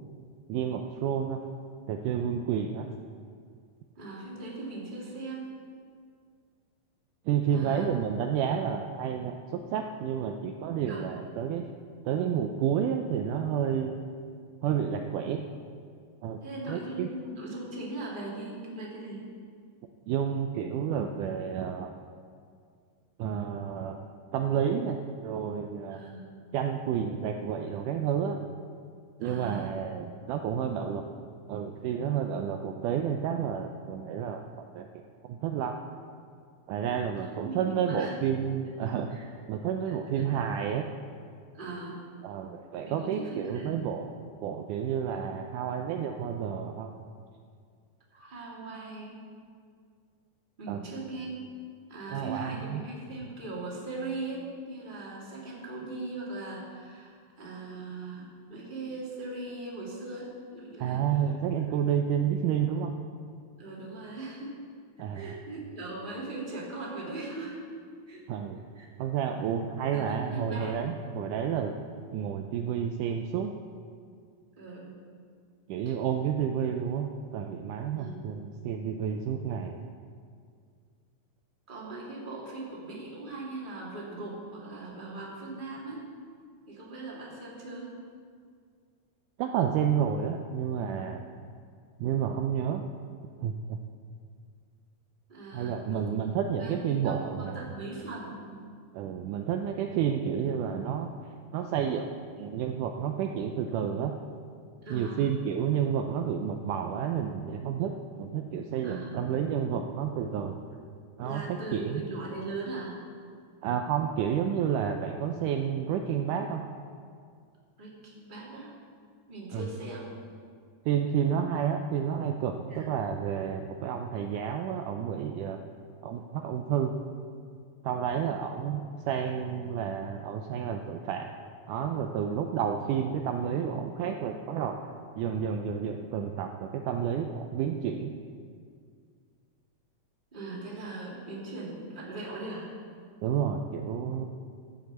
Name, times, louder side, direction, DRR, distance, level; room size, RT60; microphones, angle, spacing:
voice 1, 0.5-1.4 1.9-2.9 7.3-11.6 12.1-13.9 14.6-15.4 16.2-16.4 16.7-17.1 20.1-22.0 23.2-24.0 24.3-26.0 26.5-28.4 29.2-31.0 31.5-34.4 34.7-35.8 36.7-39.1 39.5-40.9 42.2-44.1 44.4-46.9 50.7-50.8 52.1-52.8 60.8-62.9 65.0-65.4 68.3-68.6 69.0-71.7 72.1-73.6 75.7-79.8 89.4-91.2 92.0-92.8 93.4-93.8 95.5-97.7 98.9-101.1 101.5-102.1 102.4-104.1 104.9-110.6 111.2-112.0 113.6-116.6 119.5-119.7 120.9-125.6 126.0-127.0 127.8-131.3 131.7-134.8 135.2-138.1 143.2-144.3, right 8 dB, 80° right, 4 dB, 2.0 m, -30 dB
voice 2, 3.9-5.5 7.5-7.9 10.8-11.1 16.4-19.3 25.9-26.3 29.2-29.7 37.2-38.1 38.9-39.3 40.1-40.2 41.5-42.0 42.8-43.8 48.1-49.2 50.6-51.4 51.9-61.2 61.6-61.7 63.6-64.5 65.0-67.6 68.1-68.2 68.8-68.9 69.9-70.9 74.6-75.0 75.8-75.9 77.8-78.2 81.7-86.0 86.7-87.9 95.3-96.3 96.6-98.5 104.8-105.3 108.8-109.2 111.2-113.0 117.8-118.7 119.3-120.1 122.7-122.9 128.1-128.3 140.3-142.8, right 2 dB, 15° right, -4 dB, 2.0 m, -40 dB
12.0 x 7.6 x 8.1 m, 2.2 s
omnidirectional pair, 4.0 m